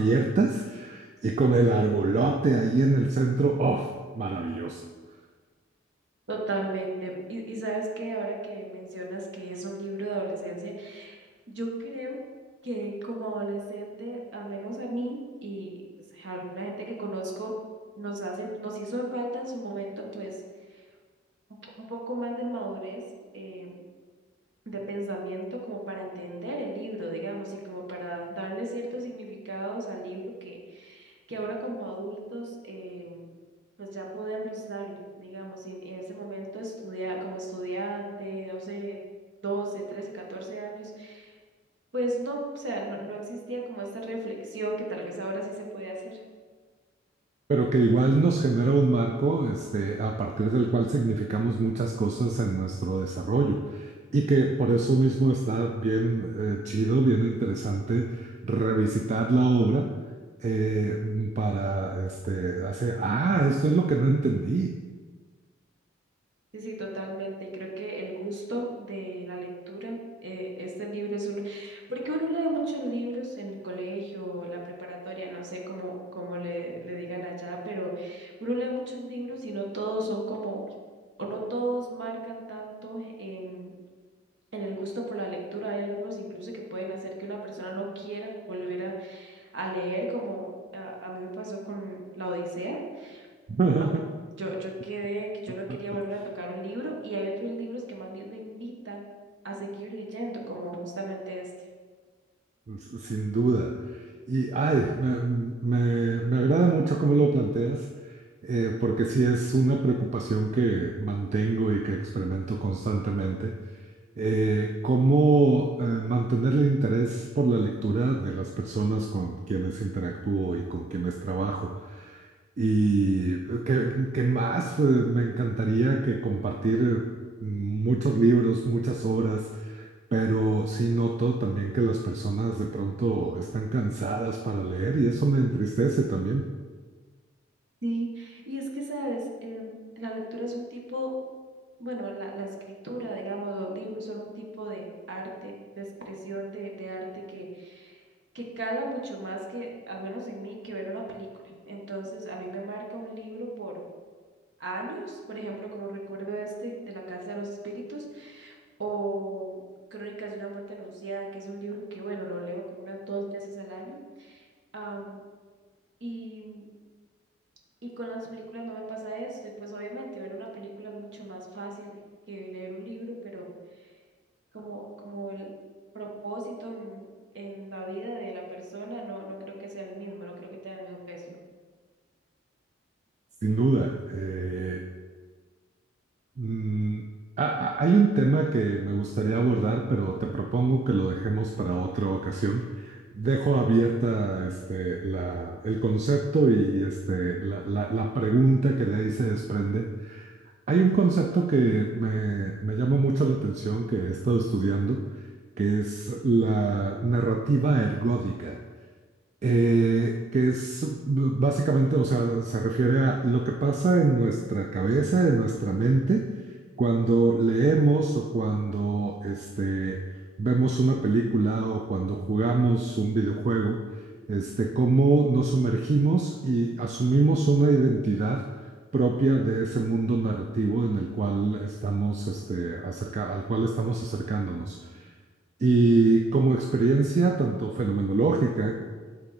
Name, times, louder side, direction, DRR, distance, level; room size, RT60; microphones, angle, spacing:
voice 1, 0.0-3.9 4.1-4.9 47.5-59.9 60.4-64.7 93.5-94.0 102.7-113.6 114.2-122.3 122.6-127.1 127.4-136.5 183.4-184.8 186.4-187.1 187.4-200.4 200.7-205.2 205.6-208.6 209.4-216.3 216.8-220.0 220.4-223.8 224.3-228.4 228.9-235.1 235.6-238.7, right 3 dB, 35° right, 4 dB, 0.3 m, -25 dB
voice 2, 6.3-12.2 12.6-15.8 16.1-17.5 18.0-20.3 20.7-20.8 21.8-23.0 23.3-23.8 24.7-33.3 33.8-39.0 39.4-41.3 41.9-46.2 66.5-80.7 81.2-83.7 84.5-90.5 90.7-93.3 94.4-99.1 99.4-101.5 137.8-141.1 141.8-142.5 142.8-148.0 148.3-153.7 154.6-159.6 159.9-164.5 164.7-165.2 166.0-166.7 167.8-172.0 172.3-173.5 174.5-175.5 175.9-177.1 177.3-181.4, right 1 dB, 65° right, 0 dB, 1.1 m, -35 dB
8.2 x 3.6 x 4.0 m, 1.5 s
head